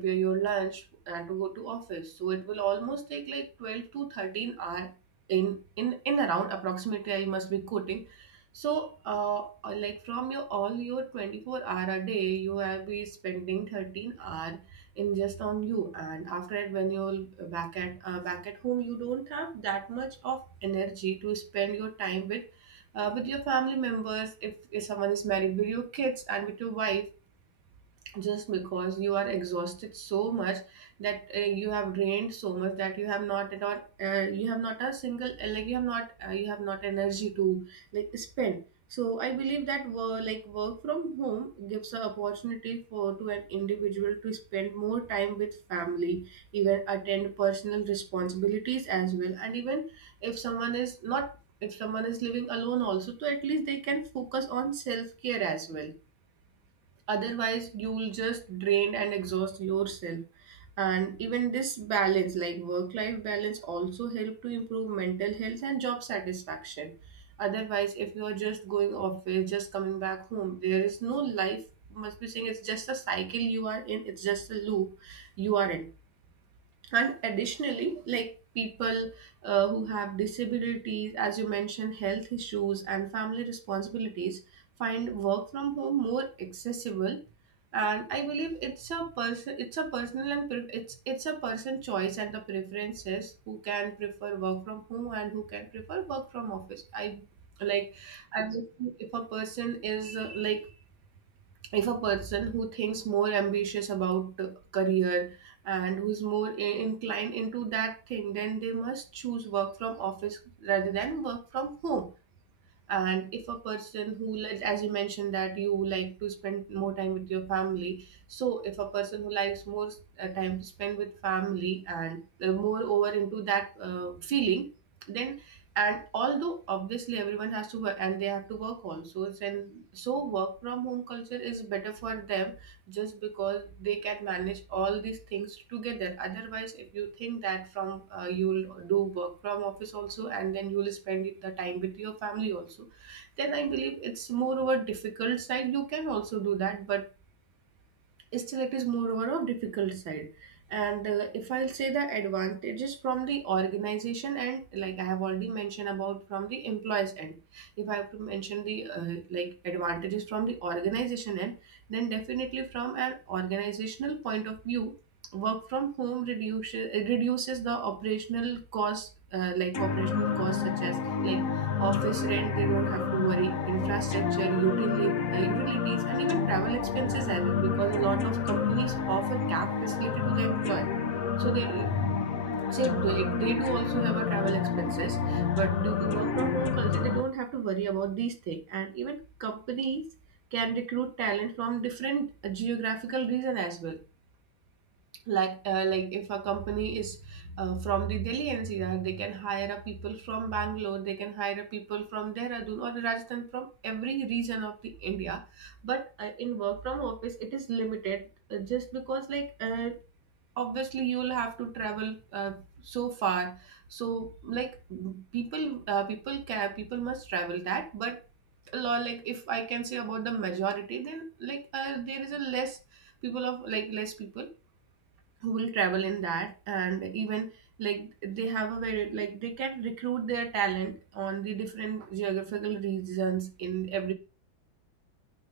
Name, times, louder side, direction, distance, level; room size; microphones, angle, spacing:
voice 1, 0.0-4.9 5.3-27.1 28.1-38.6 38.9-51.3 51.6-55.9 57.1-71.6 71.9-75.9 76.9-87.2 87.7-97.2 97.6-100.7 101.7-112.1 112.9-124.7 125.1-147.1 148.3-164.9 165.3-180.9 181.4-181.9 182.7-190.1 190.5-194.0 195.3-210.0 210.6-218.2 218.7-224.5 225.4-227.5 227.8-234.1, right 7 dB, 75° right, 1.9 m, -32 dB
sound 1, 169.7-187.2, left 6 dB, 55° left, 1.1 m, -29 dB
9.8 x 3.5 x 5.1 m
omnidirectional pair, 2.2 m